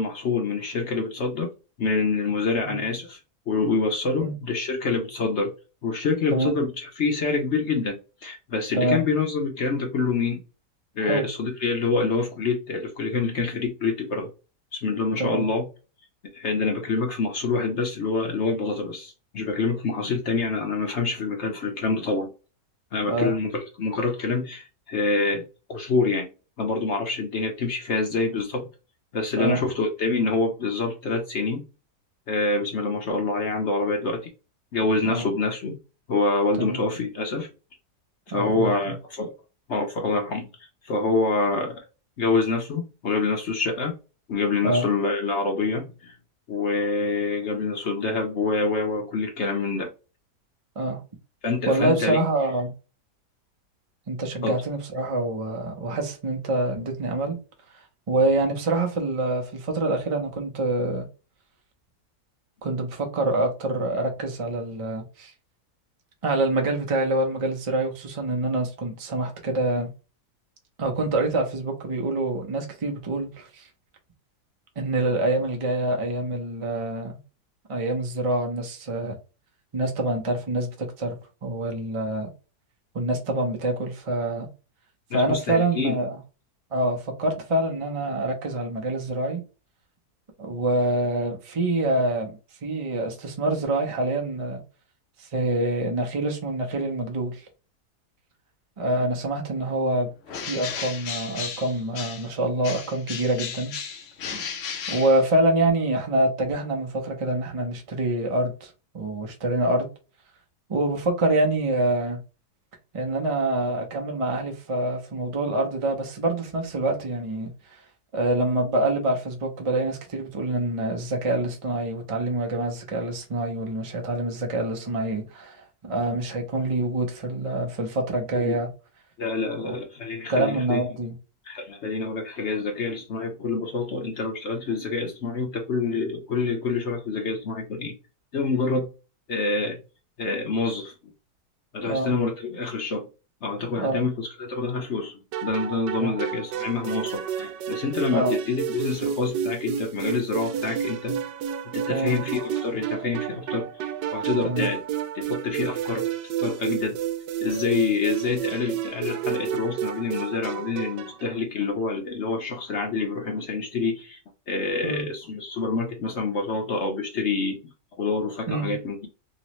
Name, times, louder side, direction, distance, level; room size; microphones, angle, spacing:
voice 1, 0.0-1.5 1.8-3.2 3.5-5.5 5.8-10.4 11.0-14.3 14.7-15.7 16.3-22.3 22.9-26.3 26.6-28.7 29.1-31.6 32.3-34.3 34.7-35.7 36.1-37.5 38.3-39.3 39.7-40.5 40.8-41.8 42.2-43.9 44.3-46.1 46.5-49.9 51.4-52.3 54.4-54.5 85.1-86.0 128.3-128.6 129.2-130.8 131.5-138.0 138.3-138.9 139.3-139.8 140.2-140.9 141.7-143.1 143.4-145.1 145.4-151.2 151.7-153.7 154.1-154.8 155.1-156.1 156.4-157.0 157.4-164.2 164.5-167.6 168.0-169.1, left 3 dB, 55° left, 0.8 m, -26 dB
voice 2, 8.7-9.0 11.0-11.3 15.2-15.5 23.1-23.3 29.4-29.6 35.0-35.3 36.5-36.8 38.3-38.9 44.6-44.9 50.8-51.0 51.7-52.7 54.1-57.4 57.7-61.1 62.6-65.3 66.2-69.9 70.8-73.6 74.8-77.2 77.7-79.2 79.7-81.2 81.4-82.3 82.9-84.5 85.1-86.2 86.7-89.4 90.4-94.6 95.2-97.4 98.8-100.1 100.5-103.7 104.3-104.5 104.9-109.9 110.7-112.2 112.9-117.5 118.1-128.7 129.6-129.7 130.3-131.1 141.9-142.1 143.8-144.0 146.0-146.1 148.1-148.3 151.9-152.2 154.4-154.7 164.8-165.0 168.5-168.7, right 2 dB, 50° right, 0.4 m, -26 dB
Bird, 100.3-102.4 102.6-105.7, left 6 dB, 85° left, 0.5 m, -34 dB
sound 1, 145.3-161.3, right 9 dB, 90° right, 1.2 m, -31 dB
3.1 x 3.0 x 3.0 m
omnidirectional pair, 1.8 m